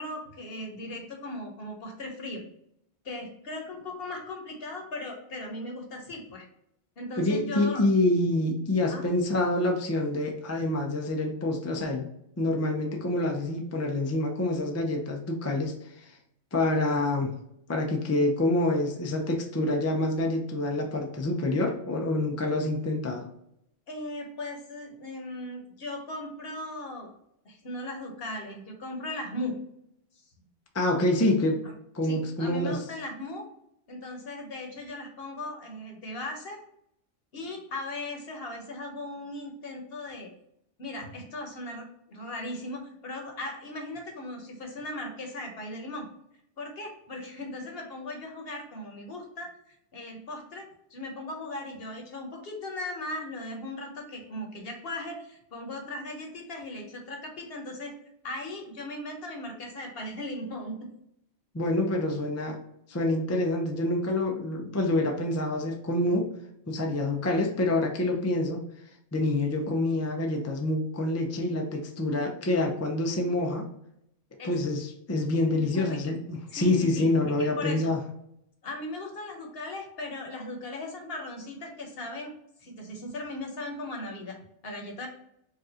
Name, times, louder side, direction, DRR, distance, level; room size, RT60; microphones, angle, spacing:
voice 1, 0.0-2.4 3.0-6.5 7.0-7.9 8.9-9.1 23.9-27.1 27.4-29.5 31.6-31.7 32.0-33.5 33.9-36.6 37.3-40.3 40.8-46.1 46.6-49.5 49.9-58.0 58.2-60.9 74.4-74.7 75.7-76.1 76.5-77.1 77.4-77.9 78.6-82.3 82.6-84.4 84.6-85.1, left 1 dB, 55° left, 2 dB, 1.1 m, -38 dB
voice 2, 7.2-12.1 12.4-15.7 16.0-16.1 16.5-17.3 17.7-23.3 30.7-31.6 31.9-32.8 61.5-62.6 62.9-66.3 66.7-68.6 69.1-73.7 74.4-78.0, left 2 dB, 25° left, 3 dB, 0.3 m, -27 dB
5.1 x 2.5 x 2.8 m, 0.75 s
omnidirectional pair, 1.2 m